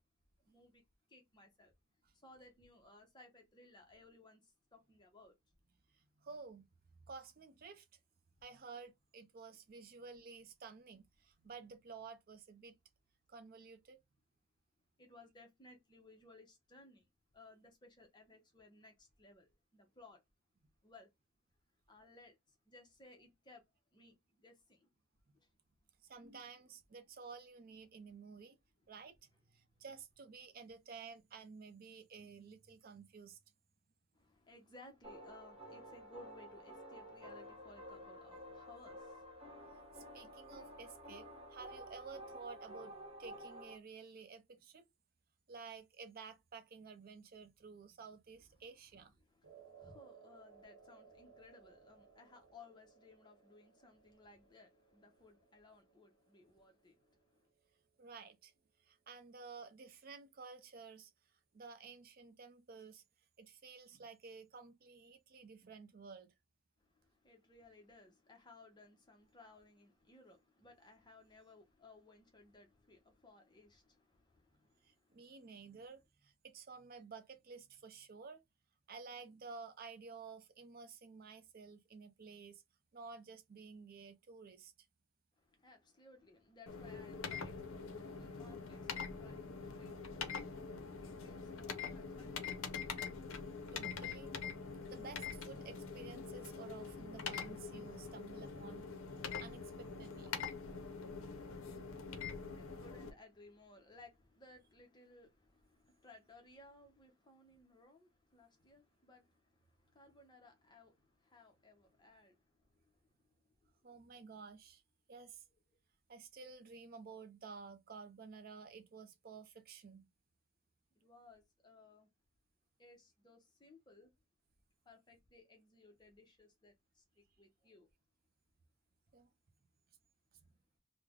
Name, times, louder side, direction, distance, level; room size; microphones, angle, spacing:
voice 1, 0.4-0.8 1.1-1.7 2.1-5.3 15.0-17.1 17.3-20.2 20.8-21.1 21.9-23.6 23.9-24.9 25.3-25.5 34.1-39.4 49.2-57.5 66.8-75.4 85.4-93.0 101.5-113.7 120.9-122.1 122.8-124.1 124.8-127.9, left 2 dB, 20° left, 0.6 m, -61 dB
voice 2, 5.9-6.7 7.1-7.9 8.4-12.8 13.3-14.0 26.0-28.6 28.9-33.4 39.9-44.9 45.5-49.1 58.0-58.5 58.8-61.1 61.5-63.0 63.4-66.3 74.8-78.4 78.9-82.6 82.9-84.7 93.2-94.4 94.9-98.9 99.1-100.3 113.8-114.8 115.1-115.4 116.1-120.1 129.1-129.3, right 5 dB, 40° right, 0.4 m, -53 dB
sound 1, 35.0-43.8, equal, 25° right, 0.8 m, -52 dB
sound 2, 49.4-57.8, right 6 dB, 70° right, 0.7 m, -63 dB
sound 3, 86.7-103.1, left 5 dB, 65° left, 0.6 m, -44 dB
3.2 x 2.0 x 3.5 m
head